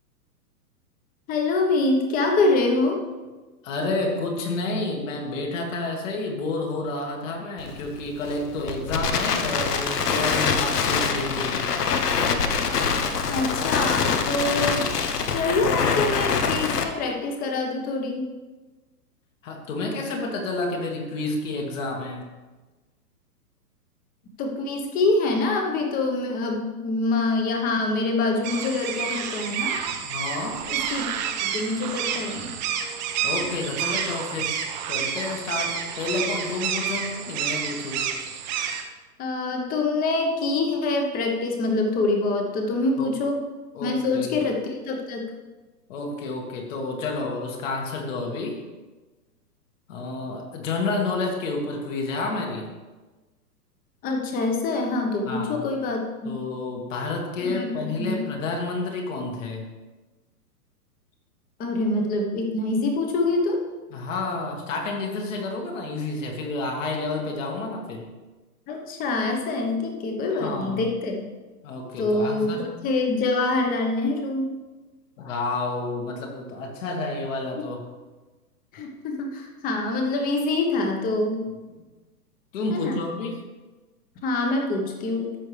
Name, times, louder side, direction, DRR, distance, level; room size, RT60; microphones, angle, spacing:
voice 1, 1.3-3.0 13.3-14.9 15.3-18.2 24.4-29.8 30.7-31.1 31.4-32.5 39.2-43.4 43.8-45.3 54.0-56.3 57.4-57.7 58.0-58.2 61.6-63.6 68.7-71.3 72.0-74.4 78.7-81.4 82.7-83.0 84.2-85.3, left 2 dB, 20° left, 3 dB, 1.1 m, -25 dB
voice 2, 3.6-11.6 19.4-22.3 30.0-30.6 33.2-38.1 43.0-43.1 43.7-44.3 45.9-48.6 49.9-52.7 55.3-55.6 56.2-59.7 63.9-68.1 70.3-70.8 71.6-72.7 75.2-77.9 81.7-81.8 82.5-83.4, left 3 dB, 50° left, 0 dB, 2.0 m, -30 dB
Crackle, 7.6-16.8, left 6 dB, 70° left, 1.2 m, -25 dB
sound 1, 28.4-38.8, right 8 dB, 30° right, 0.7 m, -29 dB
14.0 x 5.6 x 3.3 m, 1.2 s
hypercardioid pair, 140°, 48 cm